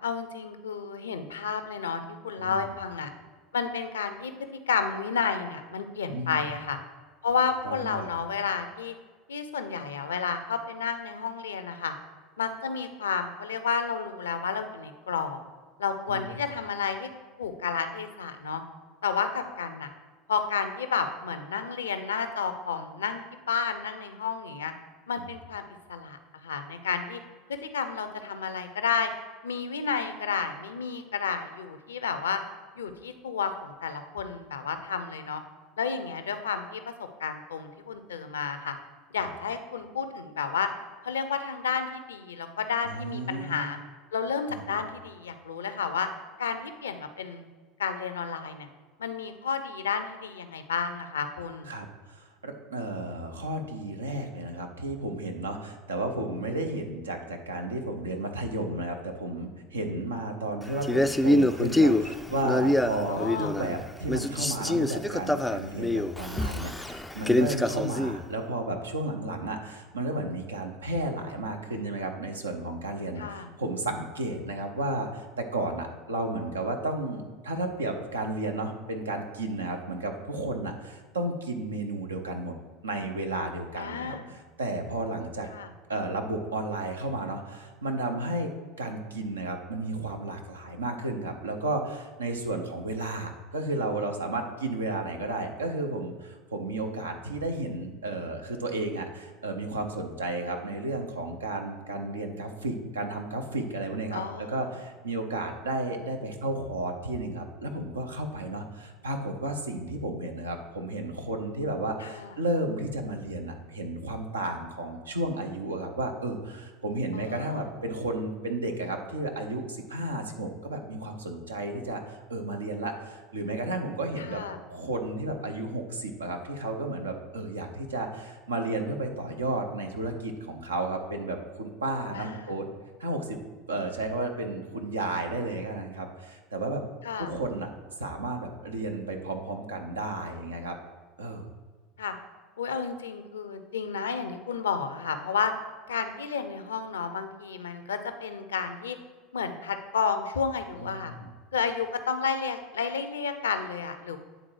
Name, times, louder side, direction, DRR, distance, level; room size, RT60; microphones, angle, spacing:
voice 1, 0.0-3.1 3.5-4.3 4.7-6.8 7.2-9.0 9.3-11.9 12.4-15.4 15.8-17.1 17.4-18.6 19.0-19.9 20.3-24.7 25.1-25.6 25.9-27.2 27.5-29.1 29.4-32.4 32.7-35.4 35.8-38.8 39.1-40.7 41.0-43.8 44.1-46.1 46.4-47.5 47.8-48.7 49.0-51.7 63.1-63.5 73.2-73.5 83.8-84.3 85.5-85.7 104.1-104.6 112.0-112.3 117.1-117.6 124.2-124.6 132.1-132.6 137.0-137.4 142.0-142.1 142.6-145.5 145.9-149.0 149.3-151.1 151.5-154.2, left 6 dB, 75° left, 10 dB, 0.5 m, -31 dB
voice 2, 6.1-6.4 7.6-8.1 16.1-16.3 39.2-39.3 42.8-43.7 44.5-44.8 51.7-82.6 82.8-85.5 85.9-88.5 88.8-124.4 124.7-132.7 133.0-133.4 133.7-136.8 137.2-137.7 138.0-140.8 141.2-141.5 150.8-151.3, right 2 dB, 80° right, 4 dB, 0.7 m, -33 dB
Male speech man speaking, 60.8-63.8 64.1-68.2, left 1 dB, 5° left, 0.3 m, -25 dB
9.1 x 3.7 x 4.7 m, 1.4 s
figure-of-eight pair, 75°, 0 cm